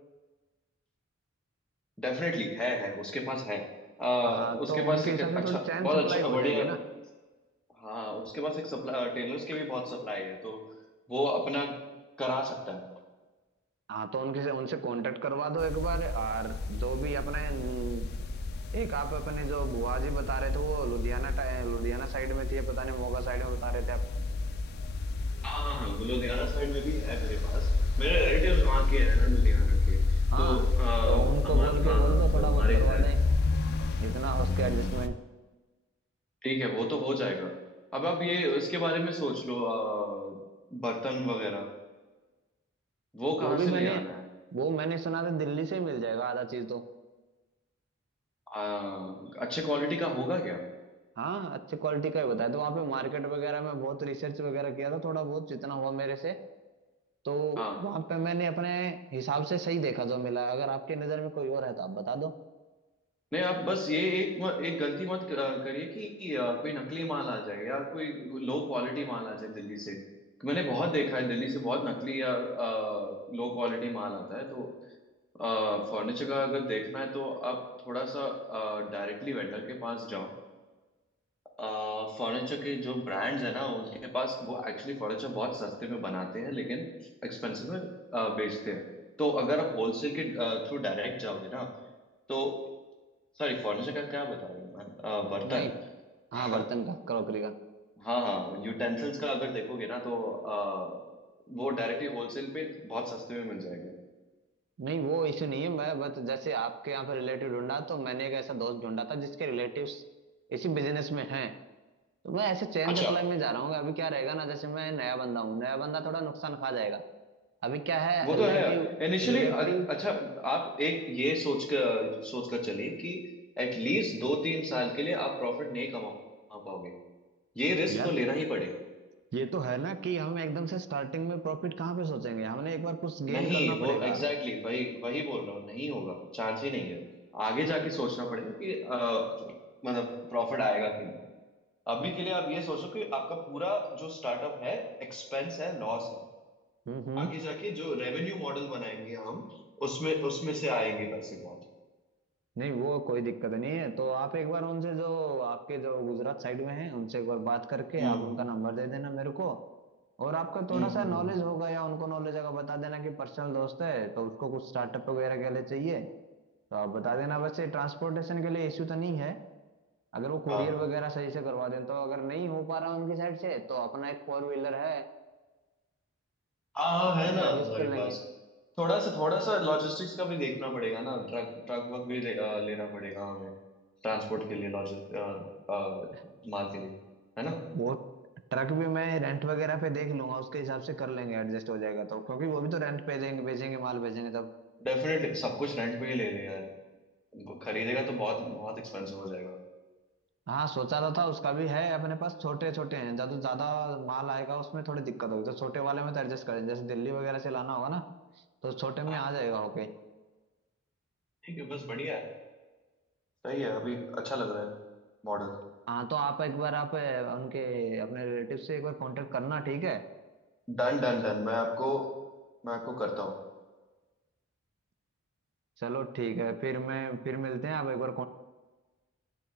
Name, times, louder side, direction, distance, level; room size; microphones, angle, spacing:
voice 1, 2.0-3.6 4.0-6.8 7.8-10.6 11.1-11.7 12.2-12.8 25.4-27.7 28.0-30.0 30.4-33.1 36.4-37.5 37.9-40.4 40.7-41.7 43.1-44.2 48.5-50.6 57.6-57.8 63.3-70.0 70.4-74.7 75.4-80.3 81.6-86.9 87.2-88.8 89.2-91.7 92.3-92.5 93.4-95.7 96.3-96.6 98.0-101.0 101.5-104.0 112.8-113.2 118.2-123.2 123.6-126.1 126.5-126.9 127.6-128.8 133.2-137.0 137.3-139.5 139.8-141.2 141.9-146.1 147.2-149.4 149.8-151.6 158.0-158.2 160.7-161.2 170.5-170.7 176.7-178.2 178.8-183.5 184.0-185.4 185.7-186.9 187.4-187.6 194.8-196.7 197.3-199.6 209.1-209.2 211.4-212.2 213.4-214.7 215.2-215.6 220.7-222.1 222.6-223.3, left 1 dB, 5° left, 0.8 m, -32 dB
voice 2, 4.2-6.8 13.9-18.1 18.7-24.0 30.3-30.7 31.1-33.2 34.0-35.1 43.4-44.1 44.5-46.8 51.2-56.4 57.2-62.3 95.4-95.7 96.3-97.5 104.8-110.0 110.5-111.5 112.2-117.0 117.6-118.9 119.2-119.9 127.9-128.1 129.3-134.2 146.9-147.3 152.6-159.6 160.2-166.1 166.7-169.4 170.1-175.1 177.2-178.2 187.7-188.0 188.5-194.5 200.5-208.1 208.6-209.9 215.9-220.0 225.8-228.3, right 5 dB, 55° right, 0.3 m, -32 dB
sound 1, 15.6-35.1, left 3 dB, 50° left, 0.4 m, -28 dB
9.1 x 3.4 x 3.2 m
head